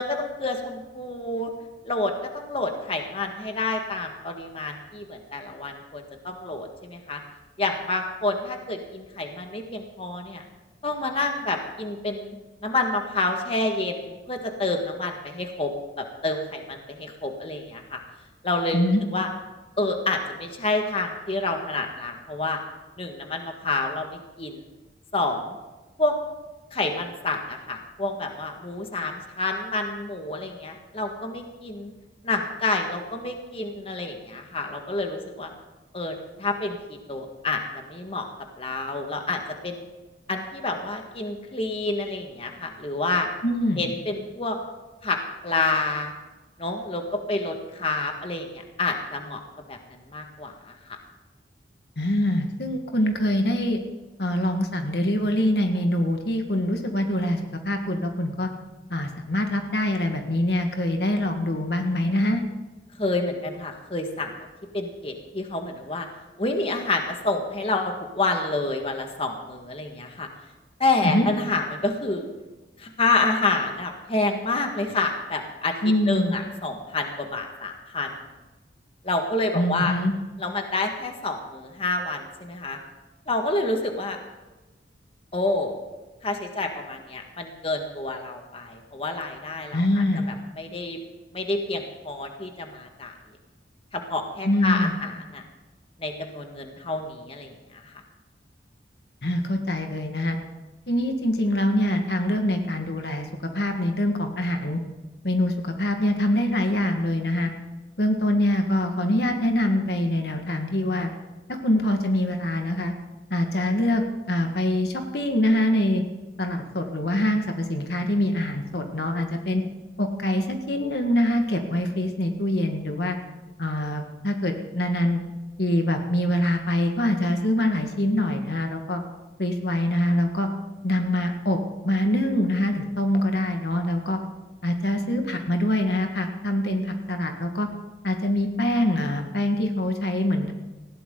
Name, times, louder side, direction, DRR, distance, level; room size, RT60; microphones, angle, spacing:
voice 1, 0.0-1.5 1.8-7.2 7.6-10.4 10.8-12.3 12.6-15.7 16.0-18.0 18.4-19.3 19.8-22.6 23.0-24.6 25.1-25.6 26.0-26.1 26.7-31.9 32.2-35.5 35.9-38.3 38.6-39.8 40.3-43.3 43.8-44.6 45.0-46.1 46.6-49.4 49.7-49.8 50.1-51.0 63.0-64.3 64.7-66.1 66.4-70.3 70.8-72.3 72.8-75.7 76.1-78.2 79.0-79.9 80.4-82.8 83.3-84.2 85.3-85.7 86.2-91.0 91.3-93.1 93.9-95.4 96.0-97.9, left 2 dB, 35° left, 4 dB, 1.7 m, -28 dB
voice 2, 43.4-43.8 52.0-53.8 54.2-58.5 58.9-62.4 71.0-71.3 75.8-76.3 79.5-80.1 89.7-90.3 94.4-94.9 99.2-100.4 100.9-103.3 103.5-104.8 105.2-107.5 108.0-111.1 111.5-112.9 113.3-116.0 116.4-119.6 120.0-123.2 123.6-125.2 125.6-129.0 129.4-130.5 130.8-131.6 131.8-134.2 134.6-137.7 138.0-140.5, left 1 dB, 65° left, 4 dB, 1.7 m, -24 dB
19.5 x 16.0 x 3.9 m, 1.2 s
head